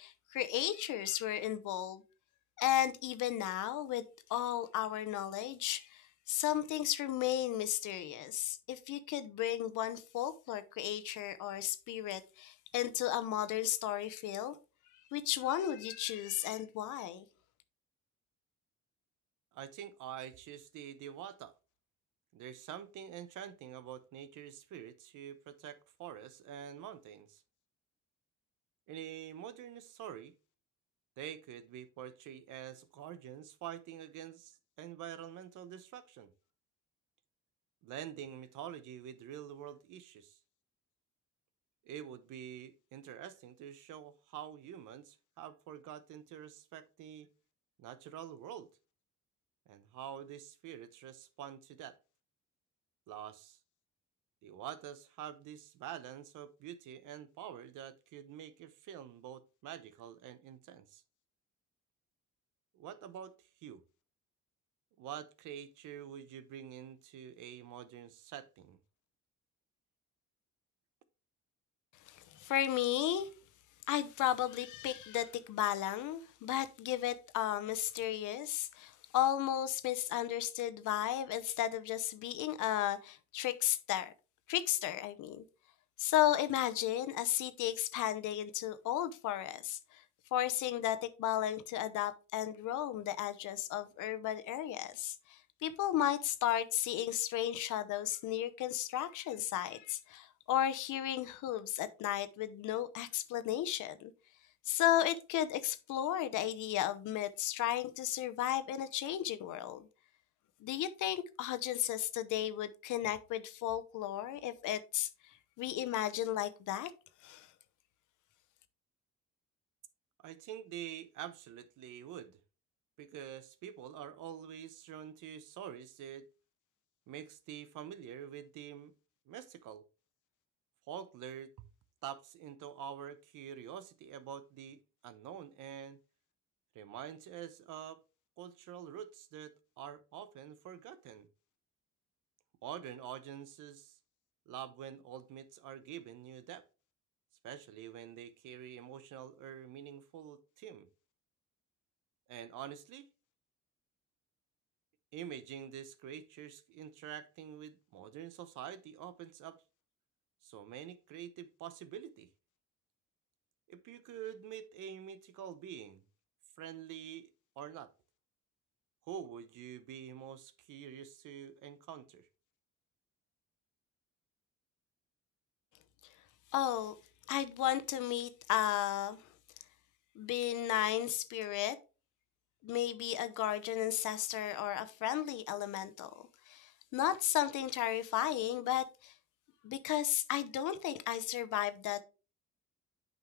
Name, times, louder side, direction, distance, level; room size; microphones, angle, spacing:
voice 1, 0.0-2.0 2.6-4.0 4.3-14.6 15.1-17.2 72.1-73.3 73.9-84.1 84.5-85.4 86.0-90.0 90.3-104.1 104.7-109.9 110.6-116.9 117.2-117.5 176.5-177.0 177.3-179.3 180.1-181.8 182.6-186.1 186.5-189.1 189.6-192.0, left 12 dB, 85° left, 0.9 m, -34 dB
voice 2, 19.5-21.5 22.3-27.4 28.9-30.3 31.2-36.3 37.8-40.4 41.8-47.3 47.8-48.7 49.7-52.0 53.1-53.6 54.4-61.0 62.7-63.3 63.6-63.8 65.0-68.8 120.2-122.4 123.0-126.3 127.1-128.9 129.3-129.8 130.9-131.7 132.0-136.0 136.7-138.0 138.4-141.3 142.6-144.0 144.5-146.6 147.4-150.9 152.3-153.1 155.1-159.6 160.4-162.3 163.7-166.0 166.6-167.3 167.6-167.9 169.1-172.3, right 10 dB, 85° right, 0.9 m, -47 dB
9.1 x 5.4 x 3.2 m
cardioid pair, 90°, 30 cm